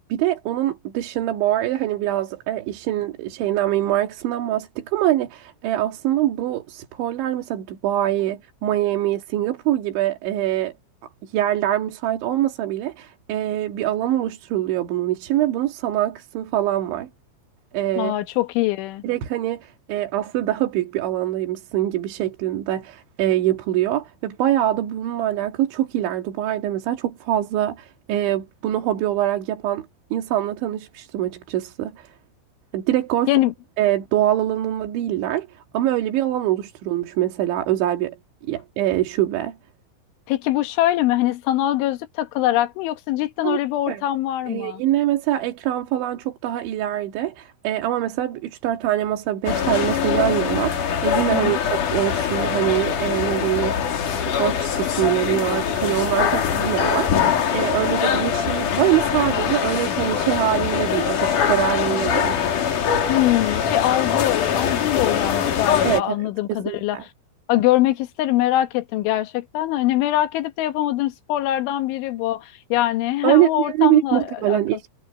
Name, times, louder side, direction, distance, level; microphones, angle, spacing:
voice 1, 0.1-10.7 11.2-17.1 17.7-18.1 19.0-29.9 30.1-32.1 32.7-33.3 33.8-35.5 35.7-38.2 38.5-39.6 43.4-43.6 43.9-44.0 44.5-53.8 54.3-62.5 65.8-66.2 66.5-67.0 73.2-75.0, right 13 dB, 75° right, 4.4 m, -24 dB
voice 2, 18.0-19.0 33.3-33.5 40.3-44.8 51.3-51.6 63.1-67.0 67.5-74.6, left 14 dB, 85° left, 3.9 m, -23 dB
sound 1, 49.5-66.0, left 8 dB, 50° left, 3.1 m, -23 dB
omnidirectional pair, 5.4 m